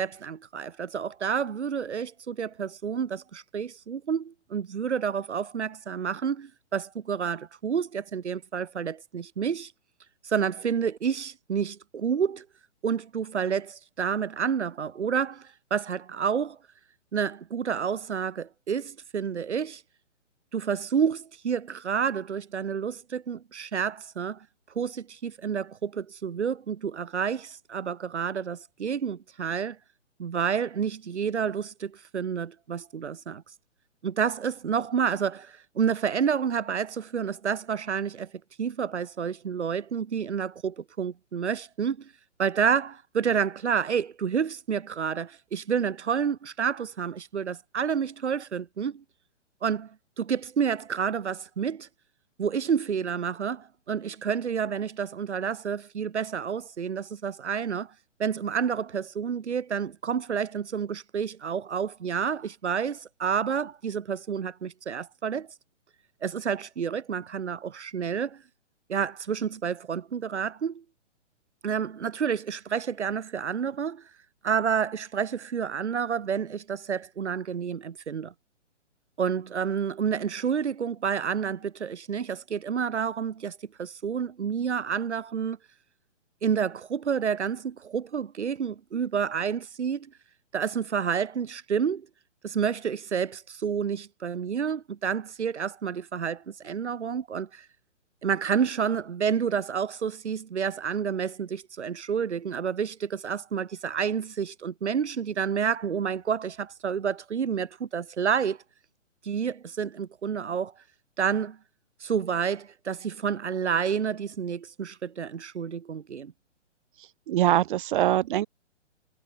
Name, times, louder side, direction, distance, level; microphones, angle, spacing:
voice 1, 0.0-9.7 10.2-12.5 12.8-16.6 17.1-19.8 20.5-24.5 24.8-29.8 30.2-33.4 34.0-38.3 38.6-42.1 42.4-49.0 49.6-51.9 52.4-57.9 58.2-65.5 66.2-68.4 68.9-70.8 71.6-74.0 74.4-78.3 79.2-85.6 86.4-90.1 90.5-92.1 92.4-97.7 98.2-108.6 109.2-110.7 111.2-111.6 112.0-116.3, right 7 dB, 65° right, 7.2 m, -29 dB
voice 2, 116.9-118.5, right 13 dB, 40° right, 2.4 m, -24 dB
figure-of-eight pair, 135°, 37 cm